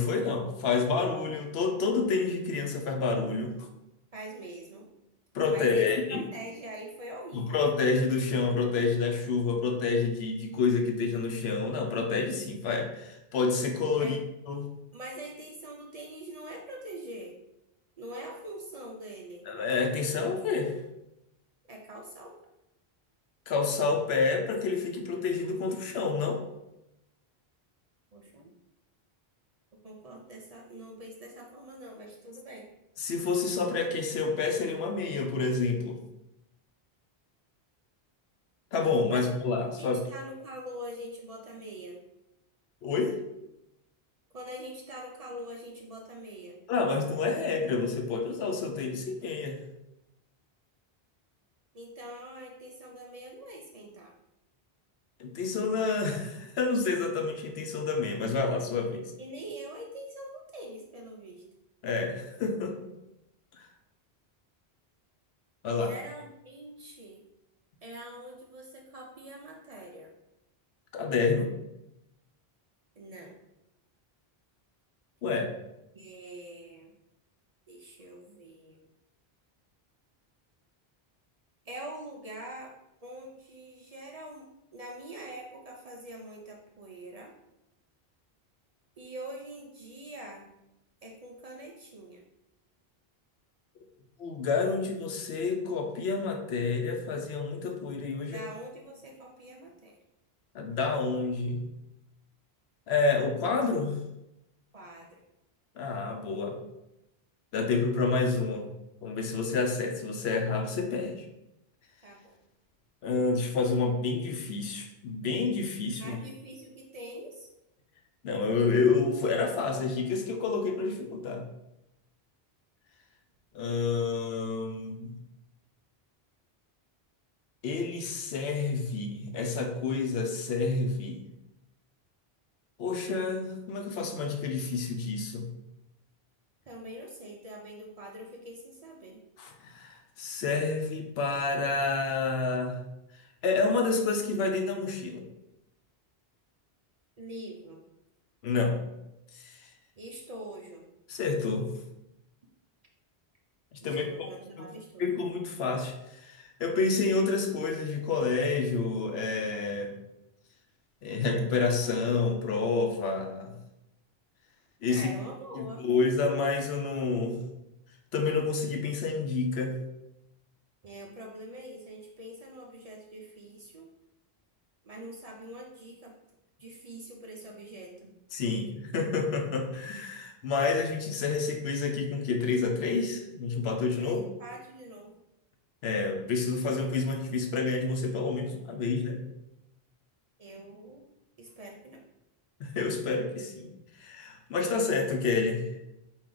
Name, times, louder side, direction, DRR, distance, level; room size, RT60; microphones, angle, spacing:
voice 1, 0.0-3.7 5.3-6.2 7.3-14.2 14.5-14.7 19.5-20.7 23.5-26.4 33.0-36.0 38.7-40.0 42.8-43.2 46.7-49.6 55.2-59.0 61.8-62.8 63.5-63.6 65.6-65.9 70.9-71.5 75.2-75.5 94.2-98.4 100.5-101.6 102.9-104.0 105.8-106.6 107.5-108.7 109.0-111.3 113.0-116.2 118.2-121.4 123.5-125.1 127.6-131.2 132.8-135.5 139.4-142.8 143.4-145.2 148.4-148.8 149.4-149.5 151.1-151.7 153.8-154.3 154.6-154.7 155.0-159.9 161.0-163.5 164.8-165.1 165.6-167.5 168.1-169.8 178.3-184.2 185.8-189.2 192.6-193.7 194.0-195.7, left 4 dB, 85° left, 4 dB, 0.9 m, -29 dB
voice 2, 4.1-4.9 5.5-7.6 14.0-14.2 14.5-14.6 14.9-17.4 18.0-19.5 21.7-22.3 28.1-28.5 29.8-32.7 39.1-39.2 39.8-42.0 44.3-46.6 51.7-54.1 59.2-61.4 65.8-67.2 67.8-70.1 73.0-73.4 75.9-76.9 77.7-78.8 81.7-82.7 83.0-84.5 84.7-87.3 89.0-90.5 91.0-92.3 98.3-100.0 104.7-105.2 112.0-112.3 116.0-117.5 136.7-139.2 147.2-147.8 150.0-150.9 153.8-155.1 164.9-165.8 170.8-173.9 174.8-176.1 176.6-178.1 184.0-185.2 190.4-191.0 191.4-192.0, right 1 dB, 50° right, 0 dB, 0.5 m, -44 dB
4.4 x 2.3 x 3.7 m, 0.88 s
omnidirectional pair, 1.0 m